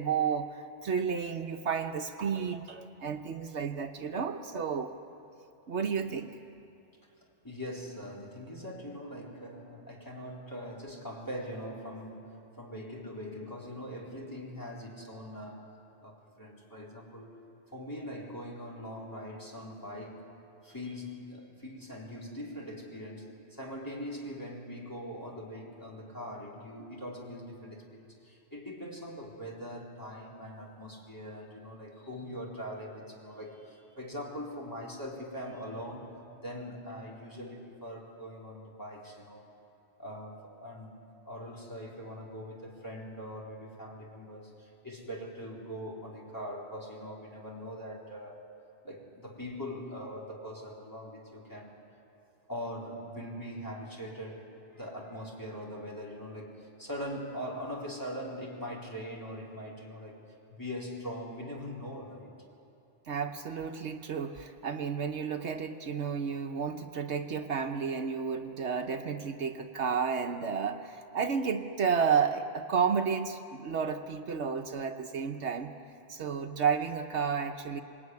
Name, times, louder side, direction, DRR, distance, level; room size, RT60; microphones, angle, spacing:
voice 1, 0.0-4.9 5.7-6.3 63.1-75.7 76.1-77.8, right 6 dB, 70° right, 5 dB, 1.2 m, -31 dB
voice 2, 7.4-15.7 16.0-17.4 17.7-20.3 20.6-36.1 36.4-39.4 40.0-40.9 41.2-48.4 48.8-51.7 52.5-60.2 60.6-62.3, equal, 15° left, -4 dB, 4.1 m, -42 dB
26.5 x 21.0 x 9.6 m, 2.7 s
omnidirectional pair, 1.2 m